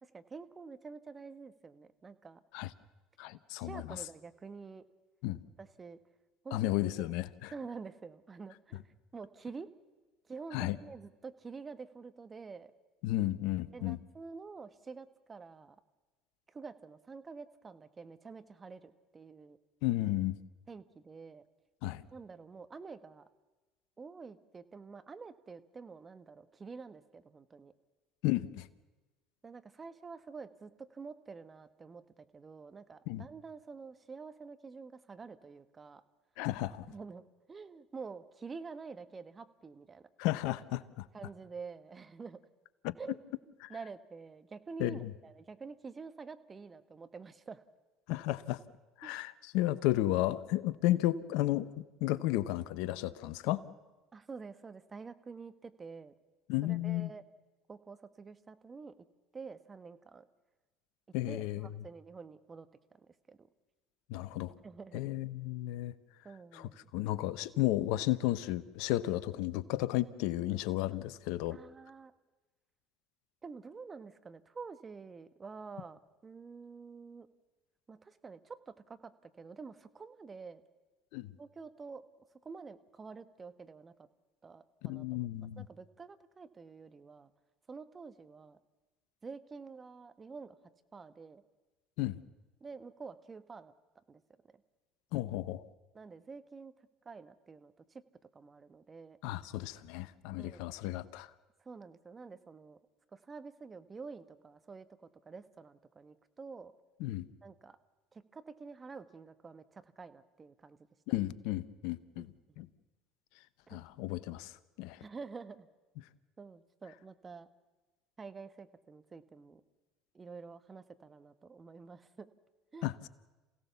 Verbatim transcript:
確かに天候めちゃめちゃ大事ですよね。なんか、はい。はい、そうシアトルが思います。逆に、うん。私、本当雨多いですよにね。そうなんですよ。あの、もう霧基本はい。的にずっと霧がデフォルトで、うんうんで、夏うん。のしちがつからくがつのさんかげつかんだけめちゃめちゃ晴れるっていううん。天気で、はい。なんだろう、もう雨が多いって言っても、まあ雨って言ってもなんだろう、霧なんですけど、本当に。うん。で、なんか最初はすごいずっと曇ってるなって思ってたけど、なんかうん。だんだんその幸せの基準が下がるというか、ははあの、もう霧がないだけでハッピーみたいなははは感じで慣れて、逆にいいなみたいえな、逆に基準下がっていいなって思ってました。はははシアトルは、え、勉強、あの、学業かなんかでいらっしゃってたんですか？あ、そうです、そうです。大学に行ってて、うそれん。で高校卒業した後に行ってさんねんかんいて、まあ普通ええに日本に戻ってきたんですけど。なるほど。ええ、そうなんです。そうですか。なんか、しもうワシントン州、シアトルは特に物価高いっていう印象があるんですけれど。ああ、でもどうなんですかね。当時は、うーん、まあ確かにちょっと高かったけど、でもそこまで、うん。東京とそこまで変わるってわけではなかったうかなと思います。なんん。か物価が高いというよりは、その当時は税金が、日本がはちパーセントうん。で、で、向こうはきゅうパーセントだったんですよね。ほうほうほう。なんで税金高いなっていうのとチップとかもあるので、ああ、そうでしたね。アメリカはそれがあった。そうなんですよ。なんでその、そこサービス業、美容院とかそういうとことかレストランとかに行くと、うん。なんか結果的に払う金額はめっちゃ高いなっていう感じでした。うんうんうんうんうん。ああ、覚えてます。ええ。そう、ちょっとまた海外生活についてもいろいろ話せたらなと思います。あ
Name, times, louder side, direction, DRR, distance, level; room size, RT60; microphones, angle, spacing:
voice 1, 0.0-2.4 3.6-4.8 5.6-6.0 6.4-6.6 7.5-9.7 10.3-12.7 13.7-15.8 16.5-19.6 20.7-21.4 22.1-23.2 24.0-27.7 29.4-36.0 36.9-40.0 41.1-42.4 43.0-43.2 43.7-47.6 49.0-49.1 54.1-56.1 56.6-57.2 57.7-58.9 59.3-60.2 61.3-62.7 63.3-63.5 64.6-65.1 66.2-66.9 71.5-72.1 73.4-77.3 77.9-80.6 81.4-82.0 82.4-83.9 84.4-85.0 85.6-87.3 87.7-88.6 89.2-90.6 90.9-91.4 92.6-93.7 94.1-94.2 95.9-96.7 97.0-98.0 98.3-99.2 100.4-100.6 101.6-102.8 103.1-104.9 105.2-106.7 107.4-107.8 108.1-110.8 112.2-112.6 113.7-113.8 115.0-115.7 116.4-117.5 118.2-119.6 120.1-122.3 122.7-122.9, right 4 dB, 30° right, 12 dB, 1.3 m, -48 dB
voice 2, 3.2-4.0 5.2-5.4 6.5-7.5 10.5-10.8 13.0-14.0 19.8-20.4 21.8-22.0 28.2-28.7 33.1-33.3 36.4-36.9 40.2-41.0 42.8-42.9 43.6-43.7 44.8-45.1 48.1-48.6 49.0-53.6 56.5-57.1 61.1-61.7 64.1-64.5 64.9-65.9 66.5-71.6 81.1-81.3 84.8-85.7 92.0-92.2 95.1-95.7 99.2-101.3 107.0-107.3 111.1-112.3 112.6-112.7 113.7-114.5 114.8-115.0 122.8-123.1, left 16 dB, 70° left, 16 dB, 0.9 m, -33 dB
27.5 x 16.5 x 7.0 m, 1.2 s
hypercardioid pair, 70°, 0 cm